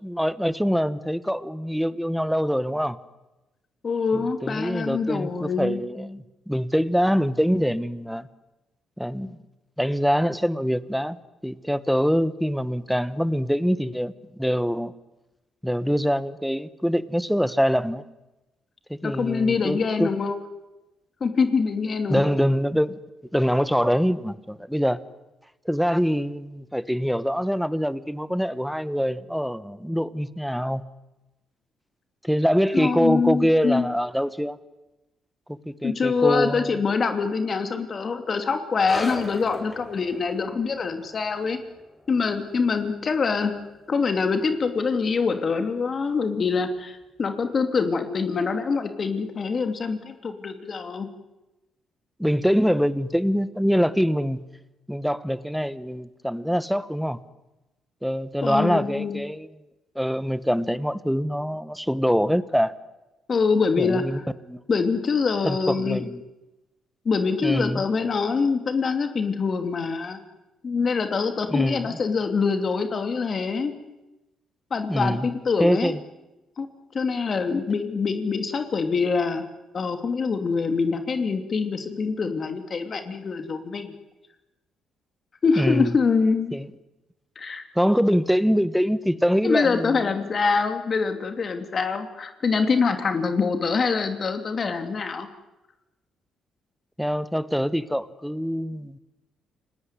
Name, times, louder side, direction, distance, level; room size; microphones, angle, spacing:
voice 1, 0.0-3.0 4.1-8.3 9.0-9.4 9.8-11.2 11.4-14.9 15.6-18.0 18.9-20.1 22.1-22.9 23.3-25.0 25.6-30.8 32.2-34.6 35.5-36.7 52.2-54.4 54.9-57.2 58.0-59.5 59.9-62.7 63.8-64.2 64.5-64.6 65.4-66.2 67.4-67.8 71.5-72.0 74.9-75.3 75.6-76.0 85.5-85.9 86.5-86.7 87.7-90.1 97.0-99.0, equal, ahead, 1.3 m, -24 dB
voice 2, 3.8-5.8 19.0-20.4 21.2-22.2 32.7-33.9 35.8-41.6 42.1-43.5 43.9-51.1 58.4-59.2 63.3-64.2 64.7-66.1 67.0-70.2 70.6-73.7 74.7-75.9 76.6-76.7 76.9-79.4 79.7-84.0 85.4-86.5 87.4-87.7 89.4-95.3, left 5 dB, 45° left, 2.8 m, -24 dB
sound 1, 38.8-45.8 46.1-46.3 47.0-47.1, left 2 dB, 20° left, 5.9 m, -41 dB
29.0 x 19.5 x 9.9 m
cardioid pair, 90°, 0 cm